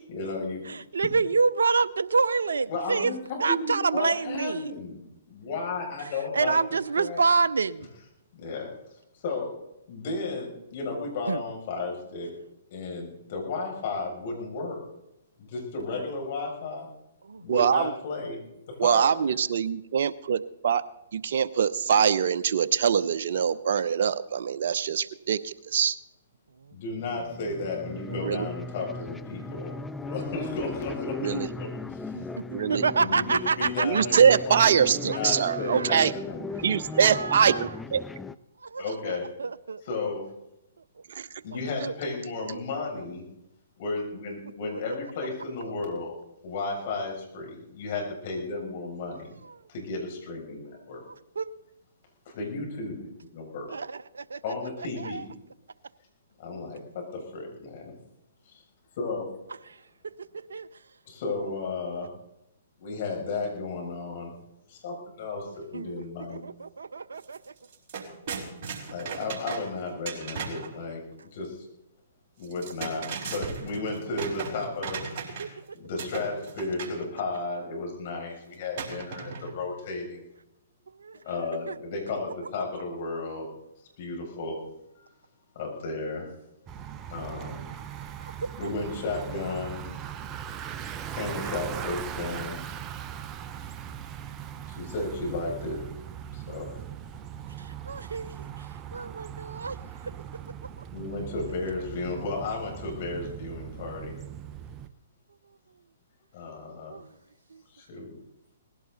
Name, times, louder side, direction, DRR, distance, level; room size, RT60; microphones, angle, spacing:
voice 1, 0.1-0.6 2.7-6.6 7.0-7.2 8.3-8.7 9.2-9.6 9.9-12.3 12.7-14.8 15.4-16.9 17.4-18.4 18.7-19.4 26.7-31.2 31.6-32.1 33.0-33.2 33.6-36.4 38.8-39.3 39.8-40.2 41.4-43.2 43.8-46.1 46.4-49.3 49.7-51.0 52.2-53.7 54.4-55.3 56.4-58.0 58.5-58.6 59.0-59.3 61.0-62.1 62.8-64.3 64.7-66.4 68.9-71.6 72.4-75.0 75.7-80.2 81.2-83.5 84.0-84.6 85.0-85.1 85.5-86.3 87.1-87.6 88.6-89.9 91.1-92.6 94.7-95.8 96.3-96.7 100.9-104.1 106.3-107.0 107.7-108.1, left 3 dB, 50° left, 0 dB, 6.9 m, -34 dB
voice 2, 0.7-3.1 3.4-4.7 6.0-7.9 11.3-11.4 17.2-17.4 26.6-26.7 28.2-28.5 32.1-32.3 32.7-34.0 35.5-35.9 36.9-37.7 38.6-39.8 41.5-41.9 42.5-42.6 49.1-49.6 51.4-51.6 53.7-54.5 55.0-55.2 59.7-60.7 65.5-67.5 75.4-75.5 79.5-79.6 80.9-81.2 81.7-81.8 88.4-88.7 97.6-99.8 100.0-100.1 106.9-107.1 107.5-107.6, right 4 dB, 80° right, 13 dB, 0.5 m, -28 dB
voice 3, 17.5-17.9 18.8-20.8 21.1-26.0 28.2-28.5 31.2-31.5 32.5-32.8 33.8-36.1 36.6-38.0 41.1-41.3, right 7 dB, 60° right, 12 dB, 0.9 m, -23 dB
sound 1, 27.0-38.3, left 3 dB, 5° left, 0.5 m, -37 dB
sound 2, 67.2-67.4 67.6-70.7 72.4-75.6 76.0-77.0 78.7-79.7, right 5 dB, 40° right, 5.2 m, -37 dB
Bicycle, 86.7-104.9, right 9 dB, 25° right, 0.9 m, -39 dB
19.5 x 16.5 x 4.1 m, 0.88 s
hypercardioid pair, 130°, 0 cm